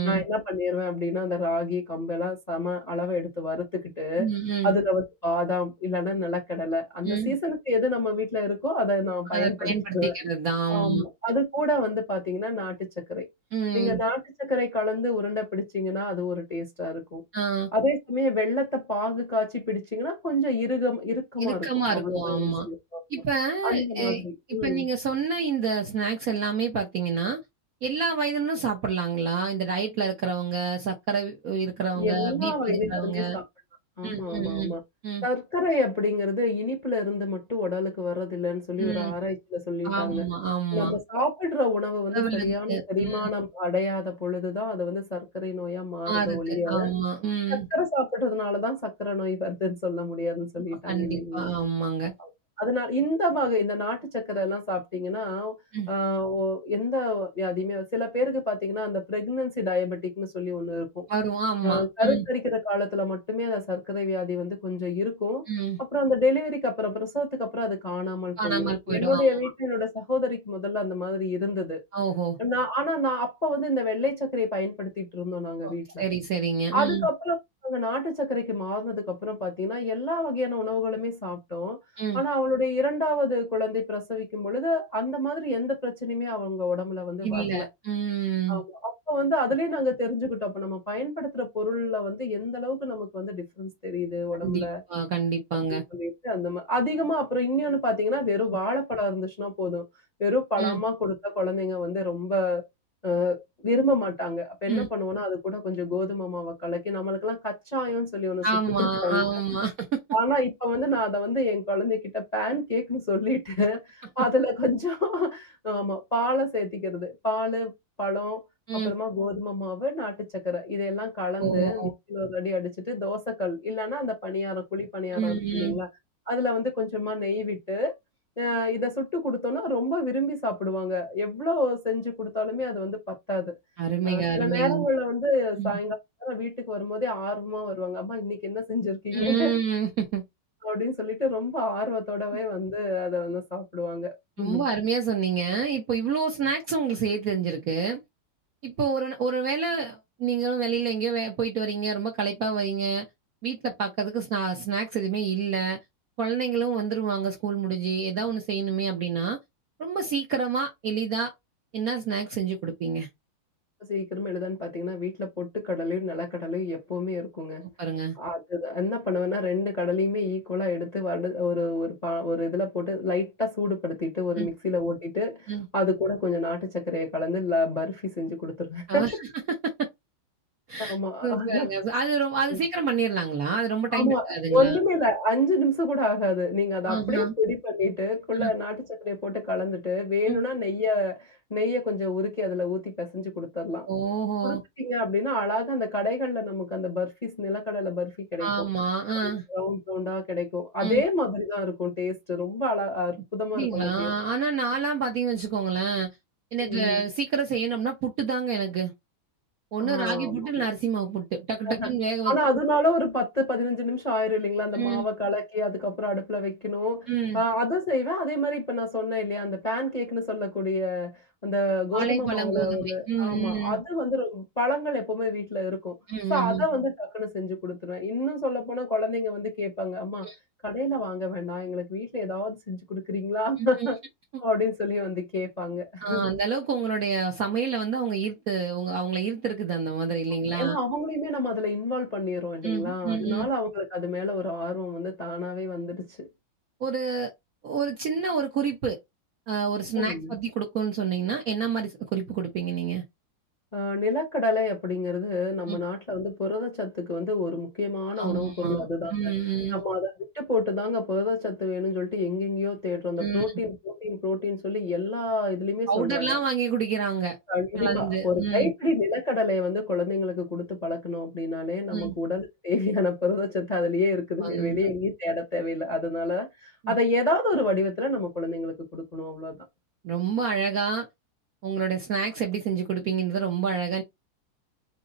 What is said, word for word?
நான் ம். என்ன பண்ணிருவேன் அப்டின்னா, அந்த ராகி, கம்பெல்லாம் சம அளவ எடுத்து வறுத்துக்கிட்டு, ம், ம். அதுல வந்து பாதாம், இல்லன்னா நிலக்கடல. அந்த ம். சீசனுக்கு எது நம்ம வீட்ல இருக்கோ, அத நான் அத பயன்படுத்திக்குவேன். பயன்படுத்திக்கிறது தான். ஆமா. ஆமா. அது கூட வந்து பார்த்தீங்கன்னா, நாட்டு சர்க்கரை. நீங்க ம். நாட்டு சர்க்கரை கலந்து உருண்ட பிடிச்சீங்கன்னா, அது ஒரு டேஸ்ட்டா இருக்கும். ஆ. அதே சமயம் வெள்ளத்த பாகு காய்ச்சி பிடிச்சீங்கன்னா, கொஞ்சம் இருகம் இறுக்கமா இருக்கும். இறுக்கமா இருக்கும். அவ்வளோதான் ஆமா. விஷயம். ஆமா. இப்ப அந்த எ மாதிரி. இப்ப ம். நீங்க சொன்ன இந்த ஸ்நாக்ஸ் எல்லாமே பார்த்தீங்கன்னா, எல்லா வயதினரும் சாப்பிடலாங்களா? இந்த டயட்ல இருக்கிறவங்க, சர்க்கரை இருக்கிறவங்க, எல்லா பிபி இருக்கிறவங்க. வயதினருமே சாப்பிடலாம். ம், ஆமா, ம், ஆமா, ம், ஆமா. ம். சர்க்கரை அப்படிங்கிறது இனிப்புல இருந்து மட்டும் உடலுக்கு வர்றதில்லன்னு சொல்லி ஒரு ம். ஆராய்ச்சியில சொல்லிட்டாங்க. ஆமா, ஆமா. நம்ம சாப்பிடுற உணவு வந்து சரியான அளவுக்கு. ம். செரிமானம் அடையாத பொழுது தான் அது வந்து சர்க்கரை நோயா மாறுதே மாறுது. ஒழிய, ஆமா. ம். சர்க்கரை சாப்பிடுறதுனால தான் சர்க்கரை நோய் வருதுன்னு சொல்ல முடியாதுன்னு சொல்லிட்டாங்க கண்டிப்பா. இல்லைங்களா? ஆமாங்க. அதனால இந்த வகை இந்த நாட்டு சர்க்கரைலாம் சாப்பிட்டீங்கன்னா, ம். ஆ ஒ எந்த வியாதியுமே சில பேருக்கு பார்த்தீங்கன்னா, அந்த பிரெக்னன்சி டயபெட்டிக்ன்னு சொல்லி ஒண்ணு இருக்கும். வரும். அ ஆமா. ம். கருத்தரிக்கிற காலத்துல மட்டுமே அந்த சர்க்கரை வியாதி வந்து கொஞ்சம் இருக்கும். ம். அப்புறம் அந்த டெலிவரிக்கு அப்புறம் பிரசவத்துக்கு அப்புறம் அது காணாமல் போயிரும். காணாமல் போயிடும். என்னுடைய ஆமா. வீட்ல என்னோட சகோதரிக்கு முதல்ல அந்த மாதிரி இருந்தது. ஓஹோ! நான் ஆனா நான் அப்ப வந்து இந்த வெள்ளை சர்க்கரைய பயன்படுத்திட்டு இருந்தோம் நாங்க ஓ! வீட்ல. சரி, சரிங்க. ம். அதுக்கப்புறம் நாங்க நாட்டு சர்க்கரைக்கு மாறுனதுக்கு அப்புறம் பார்த்தீங்கன்னா, எல்லா வகையான உணவுகளுமே சாப்பிட்டோம். ம். ஆனா அவளுடைய இரண்டாவது குழந்தை பிரசவிக்கும் பொழுது, அந்த மாதிரி எந்த பிரச்சனையுமே அவங்க உடம்புல வந்து இல்ல. வரல. ம். ஆமா. அப்ப வந்து அதிலயே நாங்க தெரிஞ்சுக்கிட்டோம். அப்ப நம்ம பயன்படுத்துற பொருள்ல வந்து எந்த அளவுக்கு நமக்கு வந்து டிஃபரன்ஸ் தெரியுது உடம்புல. கண்டிப்பா, கண்டிப்பாங்க. அப்படின்னு சொல்லிட்டு அந்த மா அதிகமா அப்புறம் இன்னொன்னு பார்த்தீங்கன்னா, வெறும் வாழைப்பழம் இருந்துச்சுன்னா போதும். வெறும் ம். பழமா குடுத்தா குழந்தைங்க வந்து ரொம்ப அ விரும்ப மாட்டாங்க. அப்ப என்ன ம். பண்ணுவோம்னா, அது கூட கொஞ்சம் கோதுமை மாவ கலக்கி நம்மளுக்கெல்லாம் கச்சாயம்ன்னு சொல்லி ஒண்ணு சுட்டு ஆமா, குடுப்பாங்க. ஆமா. ஆனா, இப்ப வந்து நான் அத வந்து என் குழந்தைகிட்ட பேன் கேக்ன்னு சொல்லிட்டு, அதுல கொஞ்சம் ஆமா பால சேர்த்திக்கிறது. பாலு, பழம், ம். அப்புறமா கோதுமை மாவு, நாட்டு சர்க்கரை இதையெல்லாம் கலந்து ஓ! மிக்ஸில ஒரு அடி அடிச்சுட்டு தோசை கல் இல்லன்னா அந்த பணியாரம், குழி பணியாரம் ம், இருக்கு ம். இல்லீங்களா? அதுல வந்து கொஞ்சமா நெய் விட்டு, அ இத சுட்டு குடுத்தோம்னா ரொம்ப விரும்பி சாப்பிடுவாங்க. எவ்ளோ செஞ்சு குடுத்தாலுமே அது வந்து பத்தாது. அ அருமைங்க, சில அருமைங்க. நேரங்கள்ல வந்து ம். சாயங்காலம் வீட்டுக்கு வரும்போதே ஆர்வமா வருவாங்க. "அம்மா இன்னைக்கு என்ன செஞ்சிருக்கீங்க?" ம். அப்படின்னு சொல்லிட்டு ரொம்ப ஆர்வத்தோடவே வந்து அத வந்து சாப்பிடுவாங்க. ரொம்ப ம். அருமையா சொன்னீங்க. இப்போ இவ்ளோ ஸ்நாக்ஸ் உங்களுக்கு செய்ய தெரிஞ்சிருக்கு. இப்போ ஒரு ஒரு வேள நீங்க வெளியில எங்கேயோ வே போயிட்டு வரீங்க, ரொம்ப களைப்பா வரீங்க. வீட்ல பாக்கறதுக்கு ஸ்நா ஸ்நாக்ஸ் எதுவுமே இல்ல. குழந்தைங்களும் வந்துருவாங்க ஸ்கூல் முடிஞ்சு. ஏதாவது ஒண்ணு செய்யணுமே அப்டின்னா, ரொம்ப சீக்கிரமா, எளிதா என்ன ஸ்நாக்ஸ் செஞ்சு குடுப்பீங்க? சீக்கிரமா எழுதான்னு பார்த்தீங்கன்னா, வீட்ல பொட்டு கடலையும், நிலக்கடலையும் எப்பவுமே இருக்குங்க. சூப்பருங்க. அது என்ன பண்ணுவேன்னா ரெண்டு கடலையுமே ஈக்குவலா எடுத்து வடு ஒரு ஒரு ப ஒரு இதுல போட்டு லைட்டா சூடுபடுத்திட்டு, ஒரு ம், மிக்ஸியில ஓட்டிட்டு, ம். அது கூட கொஞ்சம் நாட்டு சர்க்கரைய கலந்து ல பர்ஃபி செஞ்சு குடுத்துருவேன். ஆ ஆமா. சூப்பருங்க. அது ரொ அது சீக்கிரம் பண்ணிர்லாங்களா? அது ரொம்ப டைம் ஆமா. எடுத்துக்காதுங்களா? ஒண்ணுமே இல்ல. அஞ்சு நிமிஷம் கூட ஆகாது. நீங்க அத அப்படியே ஆஹா. பொடி பண்ணிட்டு, குள்ள ம், நாட்டு சர்க்கரைய போட்டு கலந்துட்டு, ம். வேணும்னா நெய்ய நெய்ய கொஞ்சம் உருக்கி அதுல ஊத்தி பெசஞ்சு குடுத்துரலாம். ஓஹோ! குடுத்துட்டீங்க அப்படின்னா, அழகா அந்த கடைகள்ல நமக்கு அந்த பர்ஃபீஸ் நிலக்கடலை பர்ஃபி கிடைக்கும். ஆமா. அ. ரவுண்ட் ரவுண்டா கிடைக்கும். அதே ம். மாதிரி தான் இருக்கும் டேஸ்ட். ரொம்ப அழ அற்புதமா இருக்கும் அப்டிங்களா? அந்த டேஸ்ட். ஆனா நான்லாம் பார்த்தீங்கன்னு வச்சுக்கோங்களேன், எனக்கு ம். சீக்கிரம் செய்யணும்னா புட்டு தாங்க எனக்கு. ஒண்ணு ராகி புட்டு, இல்ல ஆமாமா. அரிசி மாவு புட்டு. டக்கு டக்குன்னு வேக ஆனா, வச்சு அதனால ஒரு பத்து, பதினஞ்சு நிமிஷம் ஆயிரும் இல்லைங்களா? அந்த ம், மாவ கலக்கி, அதுக்கப்புறம் அடுப்புல வைக்கணும். அ ம். அத செய்வேன். அதே மாரி இப்ப நான் சொன்னேன் இல்லையா? அந்த பேன் கேக்ன்னு சொல்லக்கூடிய அந்த கோதுமை வாழைப்பழம், மாவுல கோதுமை. ஒரு ம், ஆமா. ம், அது வந்து ரொ பழங்கள் எப்பவுமே வீட்ல இருக்கும். ம், ஸோ, ம், அத ம். வந்து டக்குனு செஞ்சு குடுத்துருவேன். இன்னும் சொல்லப்போனா குழந்தைங்க வந்து கேட்பாங்க, "அம்மா கடையில வாங்க வேண்டாம். எங்களுக்கு வீட்ல ஏதாவது செஞ்சு குடுக்குறீங்களா?" ம். அப்படின்னு சொல்லி வந்து கேட்பாங்க. ஆ அந்த அளவுக்கு உங்களுடைய சமையல வந்து அவங்க ஈர்த்து உங்க அவங்கள ஈர்த்திருக்குது அந்த மாதிரி இல்லைங்களா? ஏன்னா, அவங்களையுமே நம்ம அதுல இன்வால்வ் பண்ணிர்றோம் ம், இல்லைங்களா? ம், ம். அதனால அவங்களுக்கு அது மேல ஒரு ஆர்வம் வந்து தானாவே வந்துடுச்சு. ஒரு ஒரு சின்ன ஒரு குறிப்பு. அ ஒரு ஸ்நாக்ஸ் ம். பத்தி குடுக்கணும்னு சொன்னீங்கன்னா, என்ன மாரி ஸ் குறிப்பு குடுப்பீங்க நீங்க? அ நிலக்கடலை அப்படிங்கிறது நம்ம ம். நாட்டுல வந்து புரதச்சத்துக்கு வந்து ஒரு முக்கியமான உணவு ஆமா. பொருள் அதுதாங்க. ம், ம். நம்ம அத விட்டு போட்டு தாங்க புரதச்சத்து வேணும்னு சொல்லிட்டு எங்கெங்கேயோ தேடுறோம். அந்த ம். புரோட்டீன், புரோட்டீன், புரோட்டீன் சொல்லி எல்லா இதுலயுமே சொல்றாங்க. பவுடர்லாம் வாங்கி குடிக்கிறாங்க. கண்டிப்பா. கலந்து. ஒரு ம். கைப்பிடி நிலக்கடலைய வந்து குழந்தைங்களுக்கு குடுத்து பழக்கணும் அப்படின்னாலே, ம். நமக்கு உடலுக்கு தேவையான புரதச்சத்து அதிலேயே இருக்குதுங்க. வந்து வெளிய எங்கேயும் தேட தேவையில்ல. அதனால, ம். அத ஏதாவது ஒரு வடிவத்துல நம்ம குழந்தைங்களுக்கு குடுக்கணும் அவ்வளோதான். ரொம்ப அழகா உங்களோட ஸ்நாக்ஸ் எப்படி செஞ்சு குடுப்பீங்கன்றத ரொம்ப அழகா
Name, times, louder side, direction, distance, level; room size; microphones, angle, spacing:
voice 1, 0.0-4.3 4.6-10.1 10.7-12.7 13.1-13.3 13.7-17.2 17.7-23.2 23.6-24.9 31.9-33.4 34.0-34.8 35.2-40.2 40.7-46.9 47.5-51.5 52.2-52.3 52.6-55.6 55.9-61.1 61.6-65.4 65.8-71.8 72.4-76.0 76.7-77.3 77.6-81.8 82.1-87.7 88.5-94.8 95.7-99.8 100.2-102.6 103.0-103.4 103.6-108.4 108.8-109.3 110.1-117.7 118.0-118.4 118.7-125.9 126.3-127.9 128.4-133.6 134.0-139.5 140.6-144.6 163.9-167.6 168.2-179.1 180.8-181.7 182.5-182.6 183.9-193.9 194.4-198.7 199.2-204.1 206.6-207.0 209.8-210.6 211.6-211.9 212.2-217.1 217.3-226.0 226.3-230.3 230.6-234.0 234.4-236.3 240.5-246.3 249.9-250.4 253.7-259.3 259.7-266.4 267.5-279.6, left 2 dB, 30° left, 0.8 m, -28 dB
voice 2, 4.2-4.7 7.0-7.4 9.3-11.0 13.5-14.0 17.3-17.7 21.4-22.7 23.1-24.2 24.5-27.4 27.8-33.4 34.0-34.7 35.0-35.3 38.8-39.2 39.8-41.0 42.1-43.2 46.0-47.7 50.9-52.1 55.7-55.9 61.1-62.2 65.5-65.8 68.4-69.3 71.9-72.4 75.6-77.1 82.0-82.2 87.2-88.6 94.4-95.8 100.6-100.8 104.7-104.9 108.4-110.0 118.7-118.9 121.4-121.9 125.1-125.8 133.8-134.9 135.6-135.7 139.1-140.2 144.4-148.0 148.6-153.1 153.4-155.8 156.2-159.4 159.8-161.3 161.7-163.1 167.8-168.2 174.4-174.5 175.5-175.7 178.9-179.1 179.6-179.9 180.7-181.0 181.2-184.8 186.9-187.3 188.3-188.5 190.3-190.4 193.9-194.6 198.4-199.4 200.8-201.0 203.5-206.1 206.5-208.9 209.7-212.4 214.7-215.0 217.1-217.4 221.9-223.8 226.1-226.7 230.2-230.3 233.6-233.9 236.0-240.8 242.6-243.5 246.8-247.3 247.6-249.0 249.5-253.0 255.7-255.8 258.2-259.8 263.2-263.5 265.9-267.4 267.8-268.7 271.9-272.1 274.4-274.9 276.8-276.9 280.0-281.1 281.6-284.0, right 6 dB, 60° right, 1.0 m, -28 dB
5.1 x 2.0 x 3.9 m
omnidirectional pair, 2.3 m